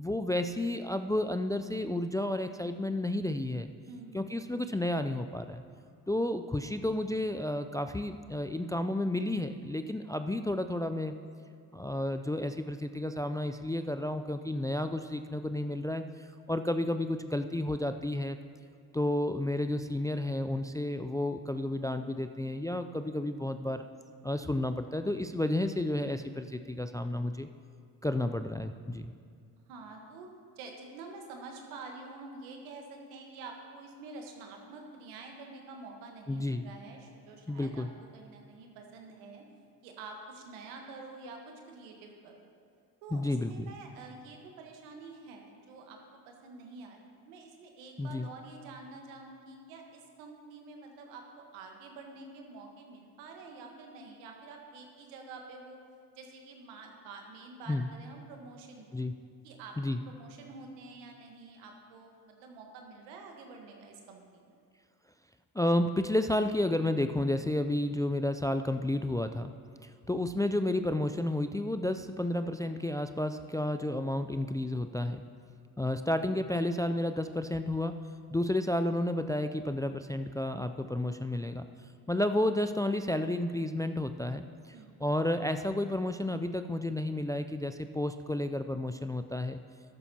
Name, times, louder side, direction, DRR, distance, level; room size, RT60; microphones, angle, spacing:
voice 1, 0.0-3.7 4.1-5.6 6.1-11.1 11.7-16.0 16.5-18.4 18.9-23.8 24.2-27.5 28.0-29.1 36.3-36.6 37.5-37.9 43.1-43.7 48.0-48.3 57.7-57.9 58.9-59.1 59.8-60.0 65.5-69.5 70.1-75.2 75.8-77.9 78.3-81.7 82.1-84.7 85.0-89.6, left 1 dB, 10° left, 9 dB, 0.3 m, -31 dB
voice 2, 3.9-4.2 29.7-30.3 30.6-37.8 38.1-39.4 39.8-42.5 43.0-46.0 46.3-51.2 51.5-55.8 56.1-58.9 59.4-59.8 60.1-64.5 75.8-76.1 84.7-85.1, right 3 dB, 85° right, 2 dB, 1.4 m, -48 dB
13.5 x 11.5 x 2.9 m, 2.2 s
hypercardioid pair, 50°, 45 cm